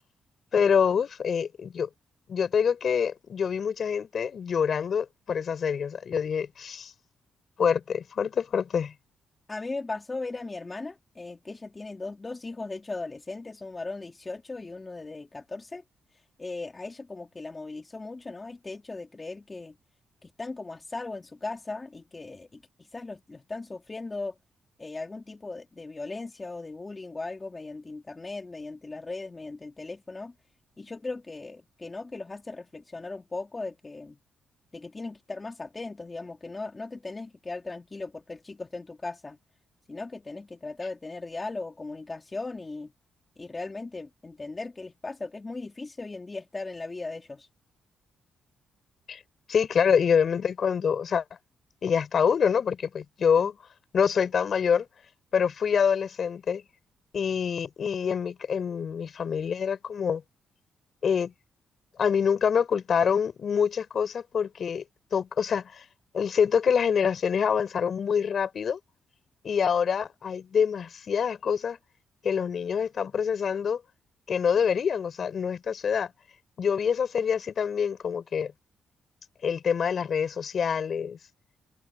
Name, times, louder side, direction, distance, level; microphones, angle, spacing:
voice 1, 0.5-1.9 2.3-6.9 7.6-8.9 49.1-49.2 49.5-51.2 51.8-53.6 53.9-54.9 55.3-56.6 57.1-60.2 61.0-61.3 62.0-64.8 65.1-65.9 66.1-68.8 69.4-71.8 72.2-73.8 74.3-76.1 76.6-78.5 79.4-81.2, left 7 dB, 50° left, 5.1 m, -26 dB
voice 2, 9.5-15.8 16.4-19.8 20.2-22.6 22.9-24.3 24.8-30.3 30.8-34.2 34.7-39.4 39.9-42.9 43.4-47.5, left 3 dB, 20° left, 3.1 m, -38 dB
cardioid pair, 115°, 0 cm